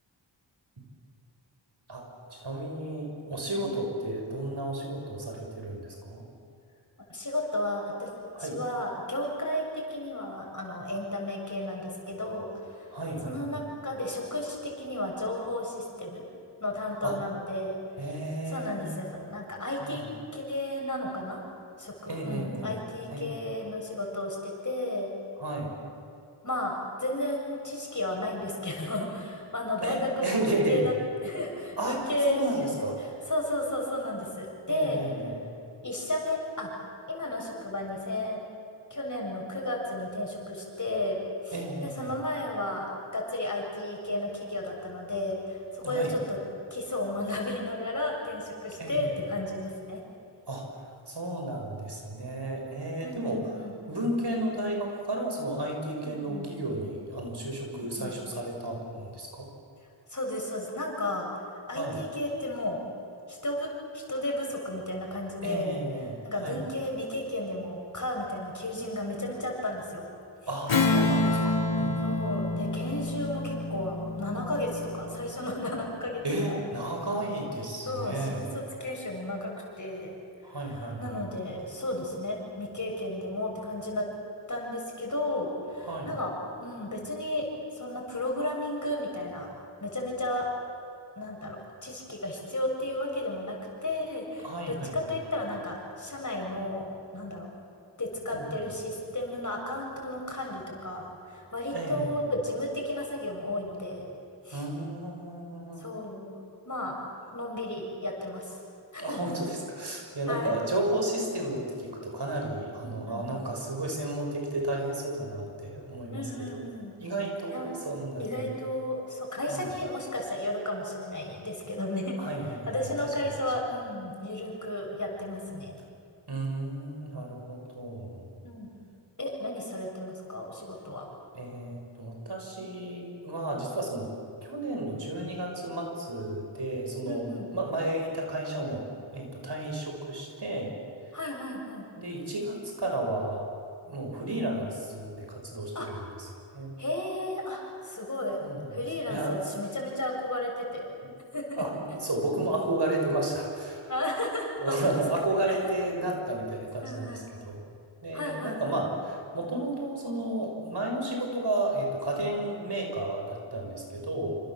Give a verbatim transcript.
あ、ちなみに、お仕事ってどんなお仕事をされてるんですか？仕事は、はい。私は、業界的には、あの、エンタメ系なんですけど、はいはいそのはい。中で職種的には情報システムの担当なあ、ので、そうなんですよ。えなんか ー、はい。アイティー 系なのかな職、えー、うん、え アイティー ー、え系の仕事をしてて、ー、はい。まあ、全然知識はないんですけど、あの、大学もえ、いやいやいや。文系だ、文あ、そうなんです系出身、か？そうそうそうそうなんです。えで、ー、一社目、あ、今の職場にせ去年のくがつに転職して、えー、で、そのえ前はがっつり アイティー 系の企業だったので、そこー、はい。でちょっと基礎を学びながら転職しえてって感じですね。あ、そうなんですね。えー、でうんも、うんうん。文系の大学からその アイティー 系の企業にあの就職最初されたんですか？そうです、そうです。なんか、はい。アイティー 系ってもう、人ぶ、人手不足みたいな感じえで、なんかー、はい。文系未経験でも、か、みたいな求人がめちゃめちゃあったんですよ。あ、そうなんですか。そう。で、研修も結構、ななかげつとか、最初のななかげつも、えー、長いですそう、新ね。卒研修も長くて、はいはいなのはで、そうですね、未経験でもって感じだったんですけど、い。はい。なんか、うん、別にそんなプログラミングみたいな、めちゃめちゃ、なんだろう、知識が必要っていうわけでもなくて、どっちはいはいかといったらなんか、社内の、なんだろう、で使ってるシステムのアカウントの管理とか、割とえ事務的な作業も多いので、ー、うーん。そう、まあ、のんびりやってます。あ、本当ですか。いや、なんか、はい。情報システムって聞くとかなり、あうんうの、あ、なんかすごい専門的で大変そうだなって思いん。うんうんますけど、うん。意外いや、とそんな意外に、と、そう、会社にもしかしたらよるかもしれないですけどね。はいはいはい、私の確かに会社は、確かうん、ゆるくやってますね。に。うーん、なるほど。うん。え、何されてますか、お仕事は。えーと、私は、実はその、去年のじゅうにがつ末で、その、うんうん。ま、前いた会社も、えっと、退職して、はいはいはい。で、いちがつからは、もうフリーランスで活動してるんですよね。へえ、あ、すごい。そうなんです。フリーランス、いや、私めちゃめちゃ憧れてて。あ、そう、僕も憧れてました。あ憧れてなったみたいな感じなんですけど。で、はいはいなんかまあ、はい。もともとその前の仕事が、えっと、家電メーカーだったんですけど、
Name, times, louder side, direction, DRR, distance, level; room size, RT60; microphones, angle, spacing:
voice 1, 1.9-6.2 8.4-8.6 12.9-13.6 17.0-17.1 18.0-19.0 19.8-20.1 22.1-22.8 23.1-23.3 25.4-25.7 29.8-30.9 31.8-33.0 34.7-35.4 41.5-42.2 45.8-46.1 48.8-49.1 50.5-53.6 53.9-59.5 61.7-62.0 65.4-66.6 70.5-72.4 76.2-78.6 80.4-81.2 85.8-86.2 94.4-94.9 98.3-98.7 101.7-102.1 104.5-105.8 109.0-116.6 117.0-118.5 119.5-119.7 122.2-123.1 126.3-128.3 131.3-134.1 134.4-138.8 139.1-140.8 142.0-143.5 143.9-146.3 146.5-146.7 148.4-148.8 149.1-149.4 151.6-153.9 154.6-157.6 158.0-164.4, right 1 dB, 60° right, 1 dB, 6.0 m, -33 dB
voice 2, 7.1-8.1 8.4-12.9 13.2-16.2 16.6-17.8 18.5-20.0 20.3-21.4 21.8-25.1 26.4-26.7 27.0-30.9 31.2-32.4 32.8-32.9 33.3-35.0 35.8-36.7 37.1-38.4 38.9-41.2 41.4-46.4 46.7-50.0 53.0-53.7 56.0-56.5 57.7-58.1 60.1-61.3 61.7-62.9 63.3-63.7 63.9-65.7 66.2-70.1 72.0-76.6 77.9-80.1 80.5-84.1 84.5-86.3 86.6-89.5 89.8-90.5 91.2-97.5 98.0-104.1 104.4-104.6 105.8-106.3 106.7-107.0 107.3-108.6 108.9-109.4 110.3-110.6 112.8-113.2 116.1-116.9 117.5-117.7 118.2-122.2 122.7-125.8 128.4-128.7 129.2-131.1 137.1-137.5 141.1-141.9 144.2-144.4 145.7-145.9 146.8-148.4 148.7-150.9 151.3-151.6 153.9-155.0 155.5-155.6 156.8-157.3 158.1-158.8, left 1 dB, 40° left, 0 dB, 7.2 m, -33 dB
Strum, 70.7-75.6, left 2 dB, 75° left, 3.5 m, -28 dB
27.5 x 26.5 x 7.6 m, 2.6 s
wide cardioid pair, 80°, 46 cm